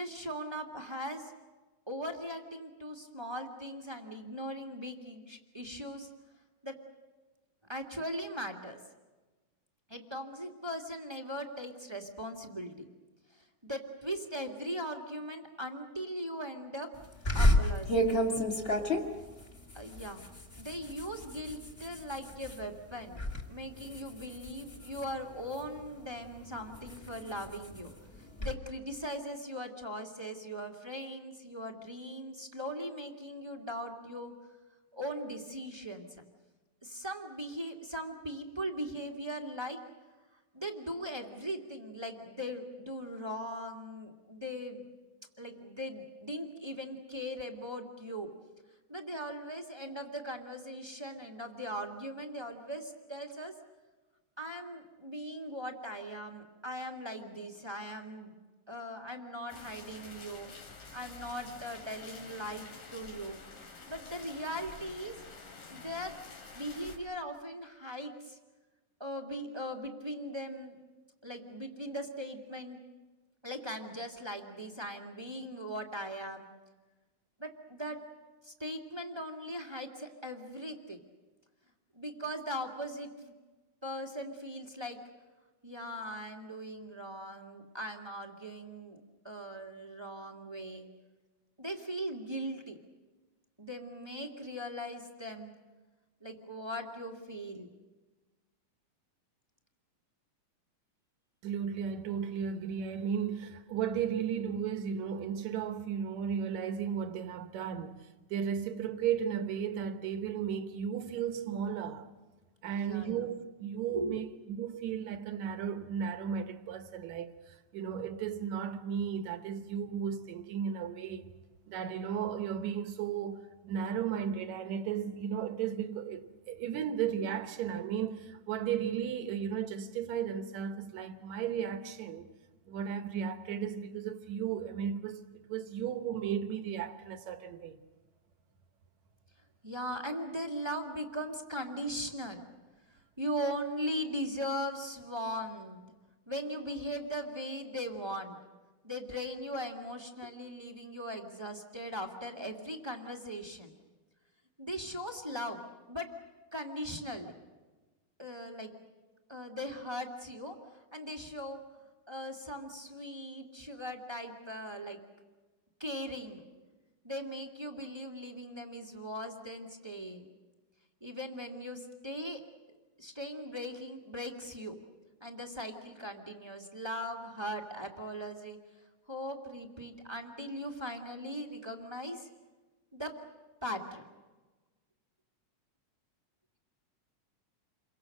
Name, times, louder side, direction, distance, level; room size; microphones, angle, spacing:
voice 1, 0.0-1.3 1.9-6.1 6.6-6.8 7.7-8.8 9.9-12.9 13.6-16.9 17.3-18.1 19.7-20.2 20.6-23.2 23.5-27.9 28.2-34.3 34.9-36.1 36.8-39.8 40.5-44.8 45.4-48.3 48.9-53.5 54.4-58.3 58.7-60.5 60.9-63.4 63.9-65.2 65.7-66.2 66.5-68.4 69.0-70.8 71.2-72.8 73.4-76.5 77.4-78.0 78.4-81.0 81.9-83.3 83.8-85.0 85.6-89.0 89.2-90.9 91.6-92.8 93.6-95.5 96.2-97.7 112.6-113.2 113.9-114.2 139.6-142.5 143.2-145.8 146.3-148.3 148.8-153.7 154.6-155.6 155.9-156.1 156.5-157.3 158.2-158.7 159.3-161.6 162.1-165.0 165.8-166.4 167.0-170.3 171.0-172.4 173.0-174.7 175.2-178.6 179.1-182.3 182.9-183.1 183.6-184.0, equal, 10° right, 1.3 m, -39 dB
sound 1, 17.2-22.6 23.0-23.4 23.8-25.8 26.3-28.5, equal, 20° left, 1.9 m, -31 dB
sound 2, 59.5-67.0, left 4 dB, 85° left, 4.7 m, -49 dB
voice 2, 101.4-112.1 112.6-121.3 121.7-132.3 132.7-137.8, right 8 dB, 70° right, 2.4 m, -35 dB
28.5 x 23.5 x 6.6 m
omnidirectional pair, 3.5 m